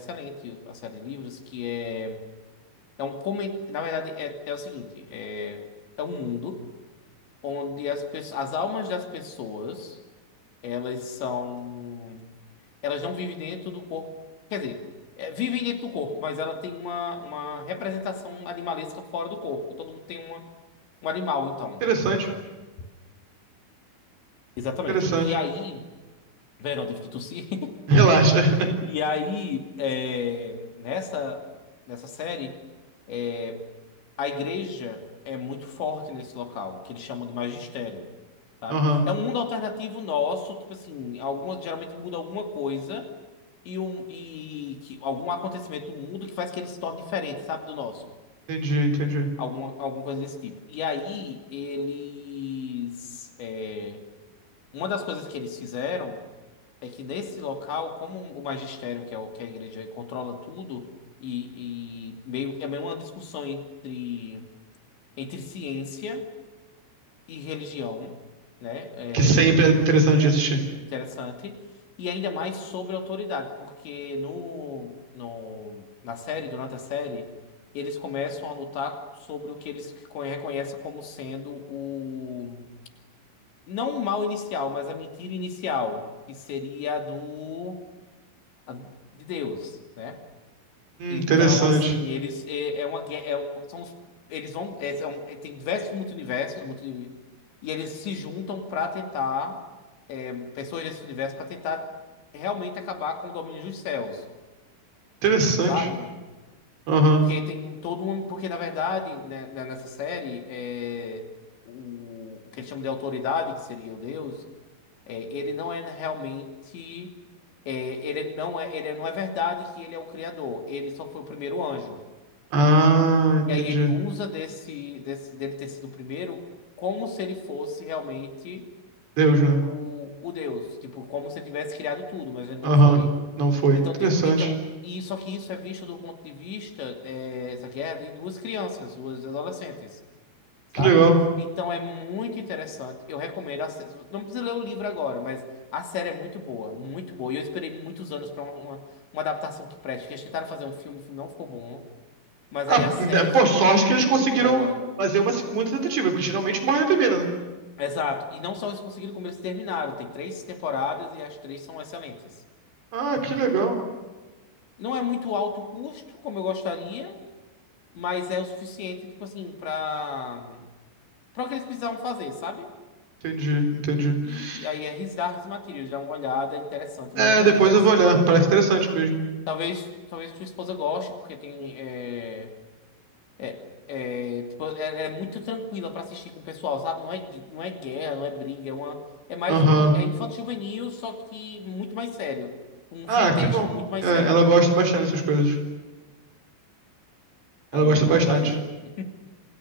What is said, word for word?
excelente a série de livros, que é, é um na verdade é, é o seguinte, é, é um mundo onde as, as almas das pessoas, elas são, elas não vivem dentro do corpo, quer dizer, é, vivem dentro do corpo, mas ela tem uma, uma representação animalesca fora do corpo, todo mundo tem uma, um animal, então. Interessante. Exatamente. Interessante. E aí, Verão, tive que tossir. Relaxa. E aí, é, nessa, nessa série, é, a igreja é muito forte nesse local, que eles chamam de magistério. Tá? Uhum. É um mundo alternativo nosso, tipo assim, alguma, geralmente muda alguma coisa e, um, e que, algum acontecimento no mundo que faz que ele se torne diferente, sabe, do nosso. Entendi, entendi. Alguma, alguma coisa desse tipo. E aí, eles... É, uma das coisas que eles fizeram é que nesse local, como o magistério, que é o que a igreja controla tudo, e, e meio, é meio uma discussão entre, entre ciência e religião, né? É, que sempre é interessante de assistir. Interessante. E ainda mais sobre autoridade, porque no, no, na série, durante a série, eles começam a lutar sobre o que eles reconhecem como sendo o... não o mal inicial, mas a mentira inicial, que seria a do a de Deus, né? Hum, interessante. Então, assim, eles é, é uma é, são, eles vão é, são, tem diversos multiversos, multi, e eles se juntam para tentar é, pessoas desse universo para tentar realmente acabar com o domínio dos céus. Interessante. Uhum. Porque tem todo um, porque na verdade, né, nessa série é, o que eles chamam de autoridade, que seria o Deus, é, ele não é realmente, é, ele não é, ele não é verdade que ele é o criador. Ele só foi o primeiro anjo. Ah, e aí ele usa desse, desse, dele ter sido o primeiro, como se ele fosse realmente Deus, né? o, o Deus, tipo como se ele tivesse criado tudo, mas ele não uhum, foi. Não foi. Então, interessante. Então, e só que isso é visto do ponto de vista, é, essa guerra de duas crianças, duas adolescentes. Que legal. Então é muito interessante. Eu recomendo. A série. Não precisa ler o livro agora, mas a série é muito boa, muito boa. E eu esperei muitos anos para uma, uma, uma adaptação que preste. Porque eles tentaram fazer um filme, o filme não ficou bom. Mas aí ah, a série é, por sorte que eles conseguiram fazer uma segunda tentativa, porque geralmente morre a primeira, né? Exato. E não só eles conseguiram, como eles terminaram. Tem três temporadas e as três são excelentes. Ah, que legal. Não é muito alto custo, como eu gostaria, mas é o suficiente, tipo assim, pra... para o que eles precisavam fazer, sabe? Entendi, entendi. E aí é His Dark Materials, dá uma olhada, é interessante. É, né? Depois eu vou olhar, parece interessante mesmo. Talvez, talvez sua esposa goste, porque tem... É, é, é, tipo, é, é muito tranquila para assistir com o pessoal, sabe? Não é, não é guerra, não é briga, é, uma, é mais uhum. é infanto juvenil, só que muito mais sério. Um ah, que bom. Muito mais é, sério. Ela gosta bastante dessas coisas. Ela gosta bastante.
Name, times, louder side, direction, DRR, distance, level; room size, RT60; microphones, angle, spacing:
voice 1, 0.0-2.2 3.0-5.6 6.0-6.6 7.4-10.0 10.6-12.3 12.8-14.1 14.5-14.8 15.2-20.4 21.0-21.8 24.6-25.9 26.6-27.7 28.8-31.5 31.9-32.6 33.1-33.6 34.2-38.1 38.6-43.1 43.7-48.0 49.4-54.0 54.7-56.2 56.8-60.9 61.2-64.5 65.2-66.2 67.3-68.1 68.6-69.6 70.9-71.6 72.0-77.3 77.7-79.0 79.3-82.7 83.7-87.8 88.7-90.2 91.1-94.0 94.3-97.1 97.6-99.6 100.1-101.9 102.3-104.2 105.7-106.1 107.1-111.3 111.7-114.4 115.1-117.2 117.7-122.0 123.5-126.4 126.8-128.7 129.3-133.1 133.8-134.6 134.8-140.0 140.8-141.1 141.4-148.8 149.1-151.8 152.5-154.8 157.8-162.2 164.8-167.2 167.9-170.7 171.4-172.7 174.2-178.0 179.5-182.5 183.4-189.0 189.3-192.5 192.9-194.4 197.7-199.0, left 5 dB, 70° left, 5 dB, 4.9 m, -32 dB
voice 2, 21.8-22.3 24.9-25.3 27.9-28.7 38.7-39.0 48.5-49.3 69.1-70.6 91.0-91.9 105.2-105.9 106.9-107.2 122.5-123.9 129.2-129.6 132.6-133.0 133.4-134.5 140.7-141.2 152.7-154.7 155.0-157.3 162.9-163.8 173.2-174.7 177.2-179.2 189.5-190.0 193.1-193.7 194.0-195.6 197.7-198.5, right 2 dB, 60° right, 5 dB, 6.1 m, -20 dB
29.0 x 27.5 x 6.7 m, 1.2 s
omnidirectional pair, 5.5 m